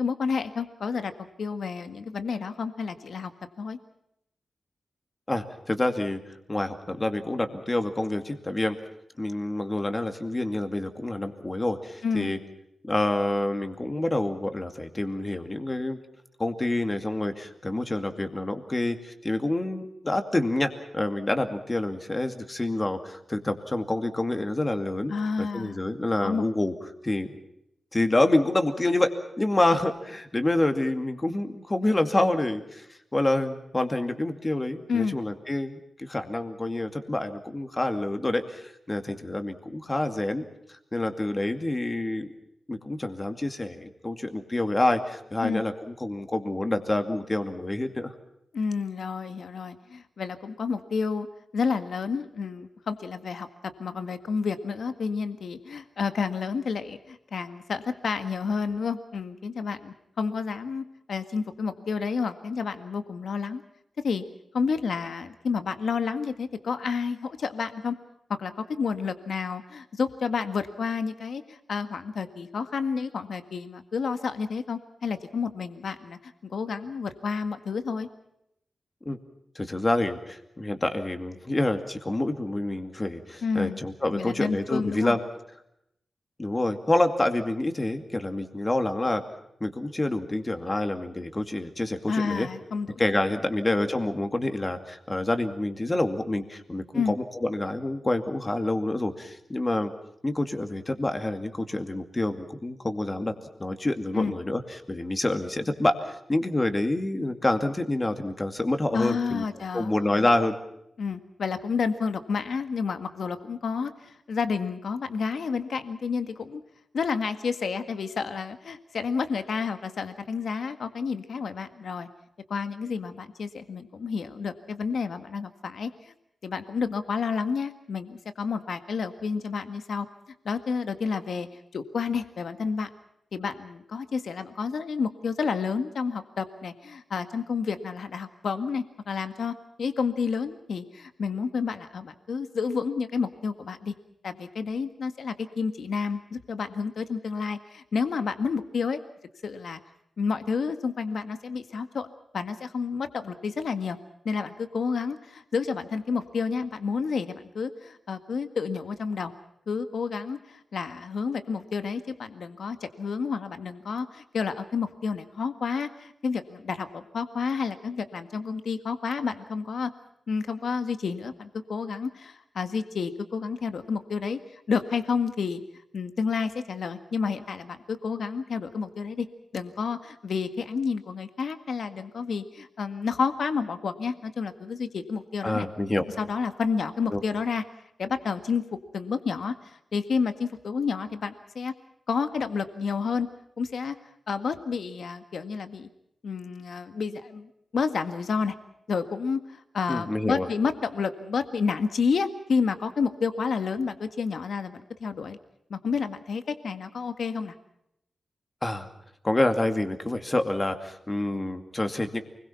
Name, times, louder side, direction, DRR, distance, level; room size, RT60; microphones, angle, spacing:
voice 1, 0.0-3.3 3.6-3.8 12.0-12.3 25.1-25.8 26.2-26.4 34.9-35.1 45.4-45.6 48.5-51.3 51.5-53.5 53.8-63.6 64.0-64.2 64.5-68.0 68.4-78.1 83.4-83.8 84.1-85.2 92.1-93.2 96.9-97.1 104.1-104.3 108.9-110.3 111.0-116.6 116.9-122.1 122.5-126.1 126.4-130.1 130.4-132.9 133.3-143.9 144.2-149.0 149.4-149.8 150.2-152.1 152.3-154.0 154.2-159.3 159.7-169.9 170.3-175.6 175.9-179.3 179.5-185.7 186.2-187.6 188.0-188.6 188.9-191.7 192.1-193.3 193.6-193.9 194.3-195.9 196.2-198.5 198.9-205.4 205.7-207.5, left 5 dB, 75° left, 9 dB, 1.8 m, -30 dB
voice 2, 5.3-6.2 6.5-8.8 9.2-12.4 12.8-16.0 16.4-26.7 27.0-27.3 27.9-29.1 29.4-32.9 33.1-40.5 40.9-42.3 42.7-48.1 79.1-79.2 79.6-85.2 86.4-89.2 89.6-92.5 93.0-99.9 100.2-103.3 103.6-109.4 109.7-110.6 185.4-186.0 187.1-187.2 199.9-200.5 208.6-208.9 209.2-212.2, left 2 dB, 20° left, 7 dB, 2.3 m, -27 dB
28.5 x 21.5 x 5.9 m, 0.77 s
wide cardioid pair, 170°, 0 cm